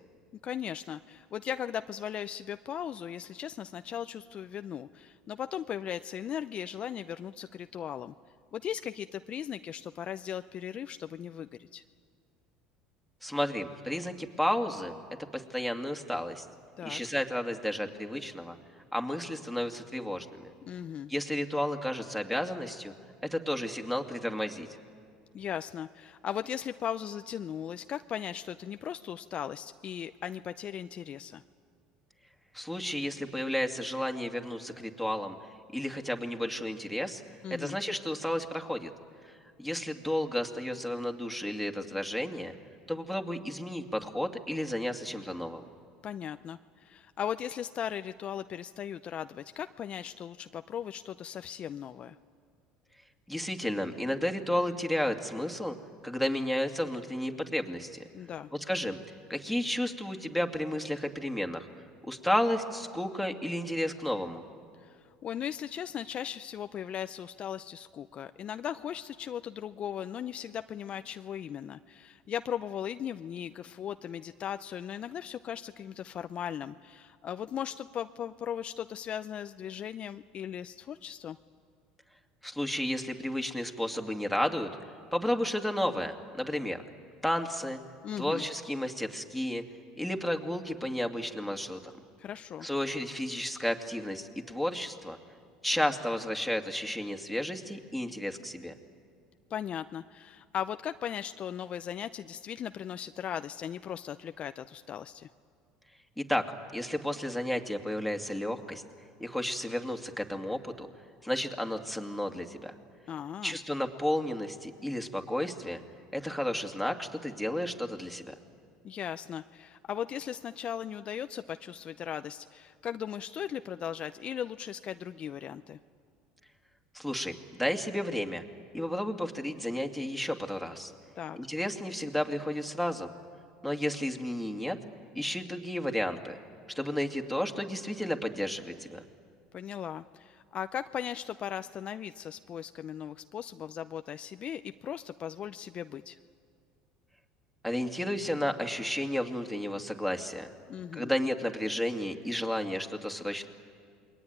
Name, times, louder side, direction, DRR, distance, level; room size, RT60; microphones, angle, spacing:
voice 1, 0.4-8.1 8.5-11.8 16.8-17.0 20.6-21.1 25.3-31.4 37.4-37.8 46.0-52.2 58.1-58.5 64.8-81.4 88.0-88.5 92.2-92.7 99.5-105.3 113.1-113.6 118.8-125.8 131.2-131.4 139.5-146.2 150.7-151.1, left 9 dB, 45° left, 10 dB, 0.6 m, -38 dB
voice 2, 13.2-14.9 15.3-16.5 16.8-18.6 18.9-20.5 21.1-22.9 23.3-24.7 32.5-35.4 35.7-37.2 37.5-38.9 39.2-42.5 42.9-45.6 53.3-55.8 56.0-58.0 58.5-59.0 59.3-61.7 62.1-64.4 82.4-84.7 85.1-86.8 87.2-87.8 88.2-89.6 90.0-91.9 92.6-95.2 95.6-98.7 106.2-106.5 106.7-108.8 109.2-110.9 111.2-112.7 113.4-115.8 116.1-118.3 126.9-128.4 128.7-130.9 131.3-133.1 133.6-134.8 135.1-136.4 136.7-139.0 147.6-150.5 150.9-153.5, left 1 dB, ahead, 5 dB, 2.4 m, -32 dB
28.5 x 22.0 x 9.4 m, 2.2 s
supercardioid pair, 90°, 3 cm